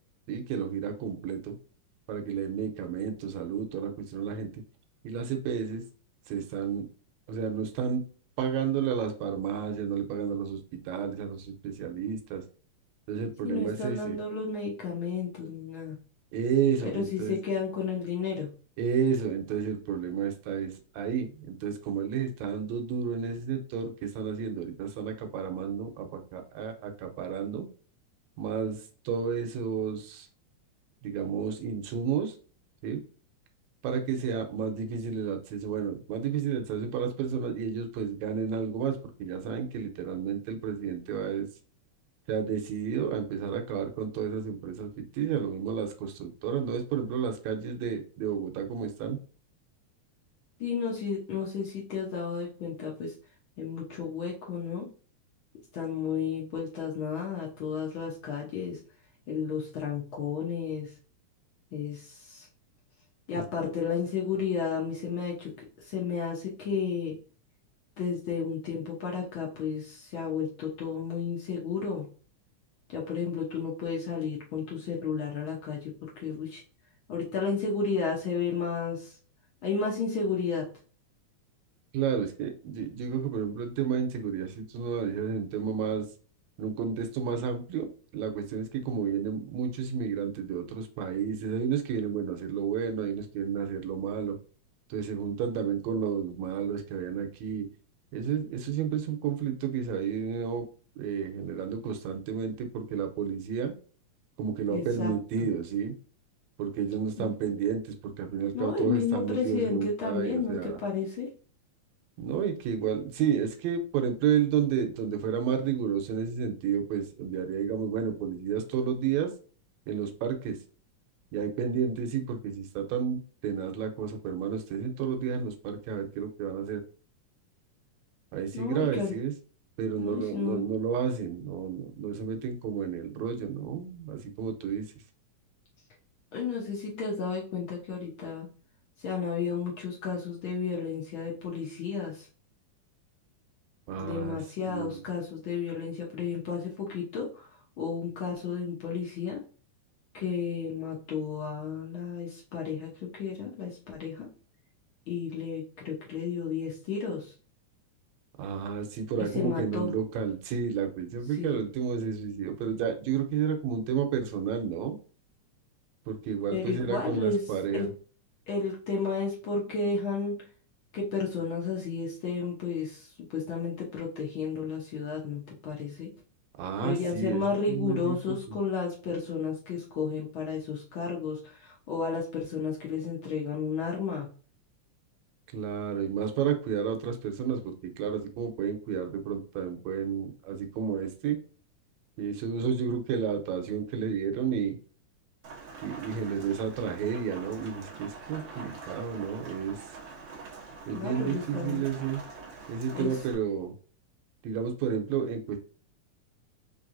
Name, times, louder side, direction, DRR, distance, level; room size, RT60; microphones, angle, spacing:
voice 1, 0.3-1.6 2.1-4.6 5.0-5.8 6.3-6.9 7.3-8.0 8.4-12.4 13.1-14.2 16.3-17.4 18.8-27.7 28.4-30.3 31.0-32.3 32.8-33.0 33.8-41.5 42.3-49.2 81.9-86.1 86.6-94.4 94.9-97.7 98.1-100.7 101.0-103.7 104.4-106.0 106.6-110.8 112.2-119.3 119.9-120.6 121.3-126.8 128.3-129.3 129.8-134.9 143.9-144.4 144.7-145.0 158.4-165.0 166.1-167.9 176.6-178.4 185.5-191.4 192.2-194.8 195.8-199.8 200.9-202.2 202.7-203.8 204.4-205.6, right 7 dB, 75° right, 5 dB, 1.8 m, -31 dB
voice 2, 13.4-16.0 16.8-18.5 50.6-53.1 53.6-54.9 55.7-58.8 59.3-60.9 61.7-62.5 63.3-65.5 65.8-67.1 68.0-72.1 72.9-76.6 77.1-79.2 79.6-80.7 104.7-105.1 105.4-105.5 107.2-107.3 108.5-111.3 128.5-129.1 130.0-130.7 136.3-138.5 139.0-142.3 144.0-147.5 147.8-149.4 150.1-154.3 155.1-157.3 159.2-159.9 161.4-161.6 166.5-167.4 167.7-167.9 168.5-170.3 170.9-176.1 176.8-184.3 200.9-201.8 202.9-203.1, left 5 dB, 70° left, -2 dB, 1.2 m, -32 dB
Rain, 195.4-203.3, right 4 dB, 90° right, 1.0 m, -45 dB
4.7 x 3.3 x 2.5 m, 0.39 s
omnidirectional pair, 3.6 m